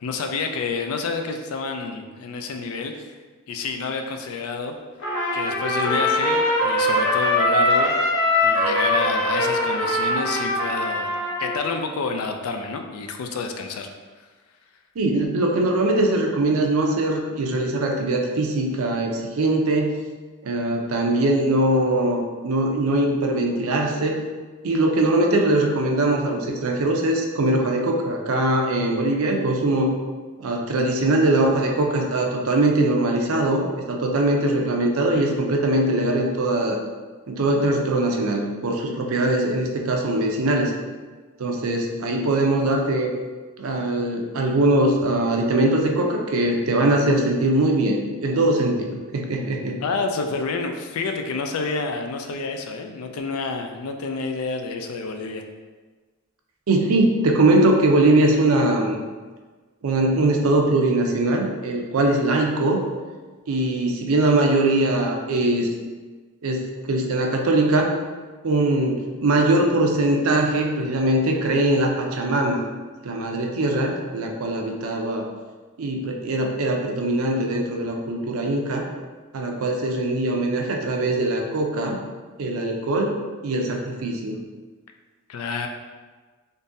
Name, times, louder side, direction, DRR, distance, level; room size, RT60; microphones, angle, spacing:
voice 1, 0.0-3.2 3.5-4.7 5.3-8.0 8.4-11.1 11.4-13.9 49.8-55.4 85.3-85.7, left 4 dB, 90° left, 5 dB, 0.4 m, -29 dB
Trumpet, 5.0-11.7, left 1 dB, 60° left, 0.8 m, -22 dB
voice 2, 15.0-19.9 20.4-24.2 24.6-29.9 30.4-36.8 37.3-40.7 41.4-43.1 43.6-49.8 56.7-59.0 59.8-62.8 63.5-65.7 66.4-67.9 68.4-72.6 73.0-75.3 75.8-78.8 79.3-82.0 82.4-83.2 83.4-84.4, right 2 dB, 80° right, 1 dB, 0.5 m, -21 dB
3.6 x 2.6 x 2.6 m, 1.4 s
head